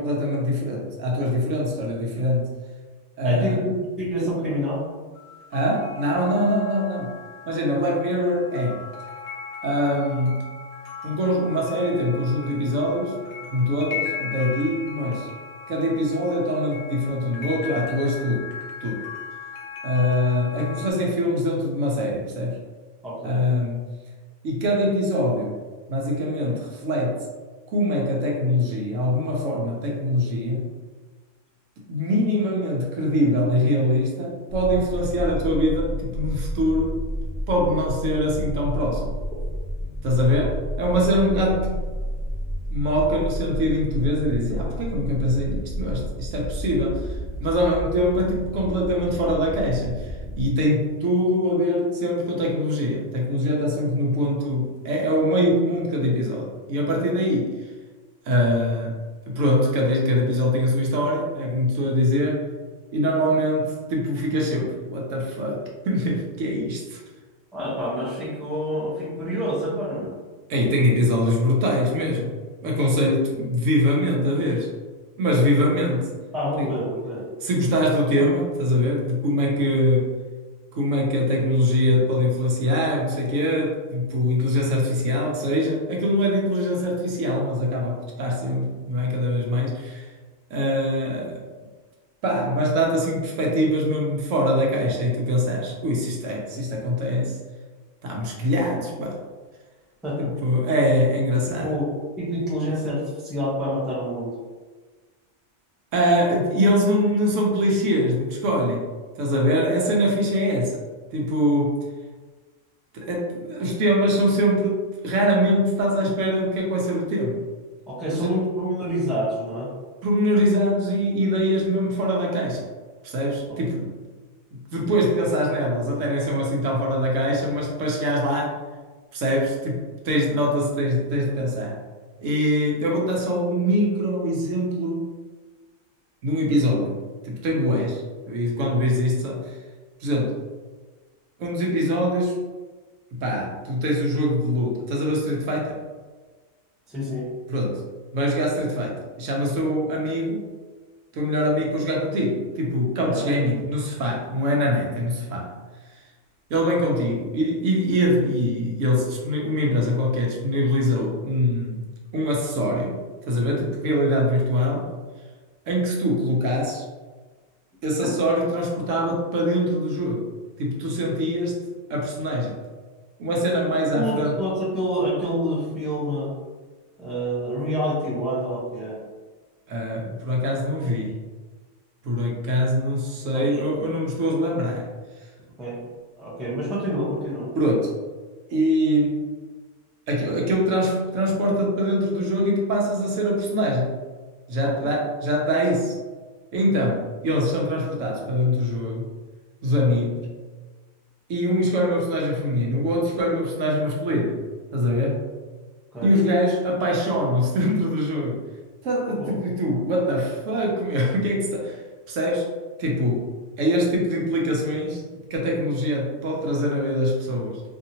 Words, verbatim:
completamente diferente. Atores diferentes, história diferente. É tipo Ah, inspiração criminal? hã? Não, não, não, não, não. Imagina, Black Mirror é ahm, um conjunto- uma série tem um conjunto de episódios, como todas, até aqui, mas cada episódio é totalmente diferente um do outro, há twist, tudo. tudo. Ah, é como se fossem filmes dentro de uma série, percebes? Ok. Ahm, e cada episódio, basicamente, reflete como é que a tecnologia, alguma forma, a tecnologia, minimamente credível e realista, pode influenciar a tua vida, tipo, no futuro, pode não ser assim tão próximo. Estás a ver? É uma cena um bocado tipo, malca no sentido em que tu vês e dizes, ah, porquê que eu nunca pensei nisto? Isto, isto é possível. Mas ao mesmo tempo é tipo, completamente fora da caixa. E tem tudo a ver sempre com a tecnologia. A tecnologia está sempre no ponto. É, é o meio comum de cada episódio. E a partir daí, ah, pronto, cada, cada episódio tem a sua história, é como estou a dizer, e normalmente tipo, ficas sempre, what the fuck? O que é isto? Olha pá, mas fico, fico curioso agora. Ei, tem episódios brutais mesmo. Aconselho-te vivamente a ver. Mas vivamente. Ah, vou ver, vou ver. Se gostares do tema, estás a ver? De como é que, como é que a tecnologia pode influenciar, não sei o quê, tipo inteligência artificial, que seja. Aquilo não é de inteligência artificial, mas acaba por tocar sempre, não é? Cada vez mais. Ah, pá, mas dá-te assim perspectivas mesmo fora da caixa e tu pensares, ui, se isto, é, se isto acontece, estamos quilhados, pá. Tipo, é, é engraçado. O tipo de inteligência artificial que vai matar o mundo. Ah, e eles não, não são clichês, não te escolhem. Estás a ver? A cena fixa é essa. Tipo, t- é- os temas são sempre. Raramente estás à espera do que é que vai ser o tema. Ok, são muito pormenorizados, não é? Pormenorizados e ideias mesmo fora da caixa. Percebes? Tipo, depois de pensares nelas, até nem são assim tão fora da caixa, mas para chegares lá, percebes? Tipo, tens de nota-se, tens, tens de pensar. E eu vou dar só um micro exemplo num episódio. Tipo, tem boés. E quando vês isto, só- por exemplo, um dos episódios, pá, tu tens o jogo de luta. Estás a ver Street Fighter? Sim, sim. Pronto, vais jogar Street Fighter. Chama-se o amigo, o teu melhor amigo para jogar contigo. Tipo, couch gaming, no sofá. Não é na net, é no sofá. Ele vem contigo e, e, e, e eles, disponi- uma empresa qualquer disponibilizou um, um acessório, estás a ver? Tipo, realidade virtual, em que se tu colocasses, esse acessório transportava-te para dentro do jogo. Tipo, tu sentias-te a personagem. Uma cena mais à Não frente. todos aquele, aquele filme uh, Reality One, ou o que é? Ah, por acaso não vi. Por acaso não sei, eu, eu não me estou a lembrar. Ok, ok, mas continua, continua. Pronto. E aquilo, aquilo trans- transporta-te para dentro do jogo e tu passas a ser a personagem. Já te dá, já te dá isso. Então, eles são transportados para dentro do jogo, os amigos, e um escolhe uma personagem feminina, o outro escolhe uma personagem masculina. Estás a ver? E os Ok. gajos apaixonam-se dentro do jogo. Tá- Tipo, e tu, what the fuck, meu? O que é que se está. Percebes? Tipo, é este tipo de implicações que a tecnologia pode trazer na vida das pessoas.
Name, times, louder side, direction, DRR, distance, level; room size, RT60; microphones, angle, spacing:
voice 1, 0.0-2.5 3.2-3.7 4.2-4.3 5.5-7.2 7.5-8.9 9.6-10.5 11.0-13.2 13.5-15.3 15.7-18.5 18.8-19.1 19.8-22.6 23.2-23.9 24.4-25.6 25.9-27.2 27.7-30.7 31.9-37.0 37.5-39.1 40.0-41.8 42.7-57.6 58.2-59.0 59.3-62.4 62.9-67.0 70.5-72.4 72.6-74.7 75.2-76.1 76.6-76.7 77.4-80.2 80.7-90.1 90.5-91.4 92.2-97.4 98.0-99.2 100.2-101.7 105.9-108.9 109.2-110.9 111.1-111.8 112.9-117.5 118.1-118.3 120.0-122.6 123.0-123.9 124.7-128.6 129.1-131.8 132.2-135.1 136.2-139.5 140.0-140.4 141.4-142.4 143.1-145.8 147.5-147.8 148.1-150.5 151.1-155.5 156.5-161.8 162.1-163.0 163.3-164.9 165.7-166.8 167.8-170.3 170.6-171.6 171.9-172.6 173.2-174.4 179.7-181.2 182.0-184.9 187.6-187.9 188.5-189.2 190.1-193.9 194.5-196.0 196.5-199.1 199.6-200.3 201.3-204.4 204.7-205.3 206.0-208.4 208.8-211.8 212.1-212.5 212.8-215.0 215.3-217.7, equal, 75° right, -1 dB, 1.0 m, -23 dB
voice 2, 3.2-4.8 23.0-23.4 67.5-70.1 76.3-77.2 100.0-100.3 101.5-101.9 102.2-104.4 117.9-119.7 123.5-123.9 130.3-130.4 146.9-147.3 153.1-153.3 173.9-176.3 177.0-179.0 183.3-183.5 185.6-185.9 186.2-187.5 194.6-194.9 205.9-206.2 209.2-209.4, equal, ahead, -7 dB, 0.5 m, -27 dB
sound 1, 5.2-20.9, left 7 dB, 80° left, 1.0 m, -37 dB
sound 2, 34.5-50.5, equal, 50° right, 0.7 m, -31 dB
2.7 x 2.7 x 2.7 m, 1.3 s
omnidirectional pair, 1.3 m